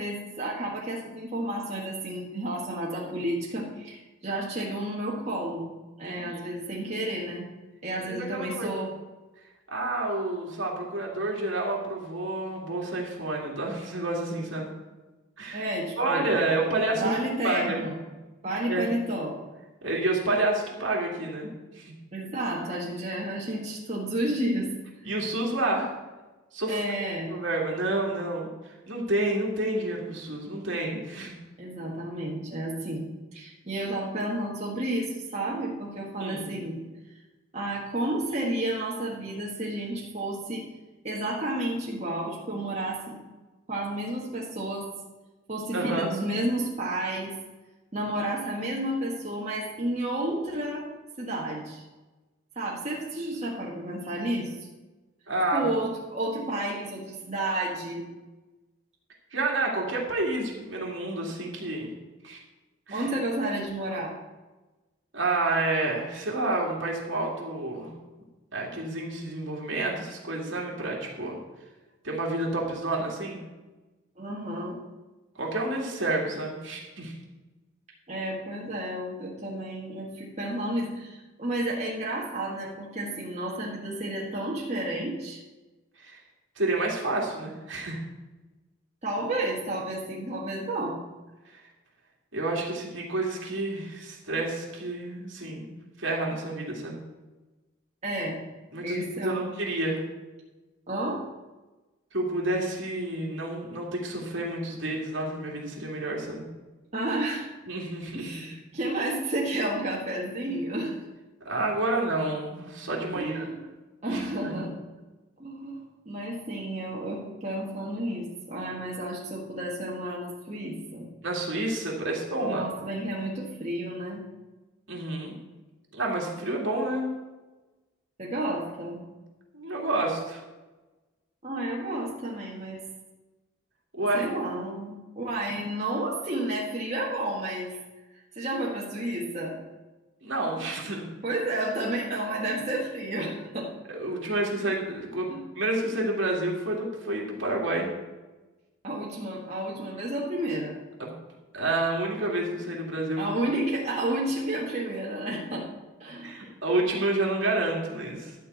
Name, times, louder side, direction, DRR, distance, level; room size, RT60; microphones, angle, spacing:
voice 1, 0.0-5.7 6.0-7.5 7.8-8.9 15.5-18.0 18.4-19.4 22.1-24.7 25.0-25.1 26.7-27.4 31.6-36.8 37.5-40.6 41.0-43.2 43.7-44.9 45.5-47.3 47.9-50.9 51.2-51.8 52.5-54.5 55.5-58.1 62.9-64.1 74.2-74.8 78.1-85.4 89.0-91.0 98.0-98.4 98.8-99.5 100.9-101.2 106.9-107.5 108.1-111.0 113.1-113.6 114.0-114.7 115.4-121.1 122.4-124.2 128.2-129.0 131.4-132.8 134.1-137.8 138.3-139.6 141.2-143.7 145.3-145.4 148.8-150.8 153.2-155.7 156.0-156.5, right 1 dB, 35° right, -4 dB, 1.6 m, -31 dB
voice 2, 6.0-6.4 8.1-8.8 9.7-14.7 15.4-15.6 16.0-17.1 17.4-17.9 18.7-18.9 19.8-21.9 25.0-25.9 26.5-26.8 27.3-28.5 28.9-31.4 36.2-36.5 45.7-46.1 55.3-55.7 59.3-61.9 62.2-62.4 62.9-63.0 65.1-67.9 68.5-71.4 72.0-73.4 75.4-77.1 86.0-86.2 86.6-88.0 92.3-97.0 98.7-100.0 102.1-106.5 107.7-108.4 111.4-113.5 114.1-114.7 121.2-122.6 124.9-125.3 125.9-127.1 129.5-130.4 133.9-134.3 140.2-141.0 143.9-145.3 145.5-147.9 151.0-151.1 151.5-153.2 156.2-158.3, right 2 dB, 70° right, -2 dB, 2.4 m, -29 dB
12.5 x 4.6 x 8.1 m, 1.2 s
head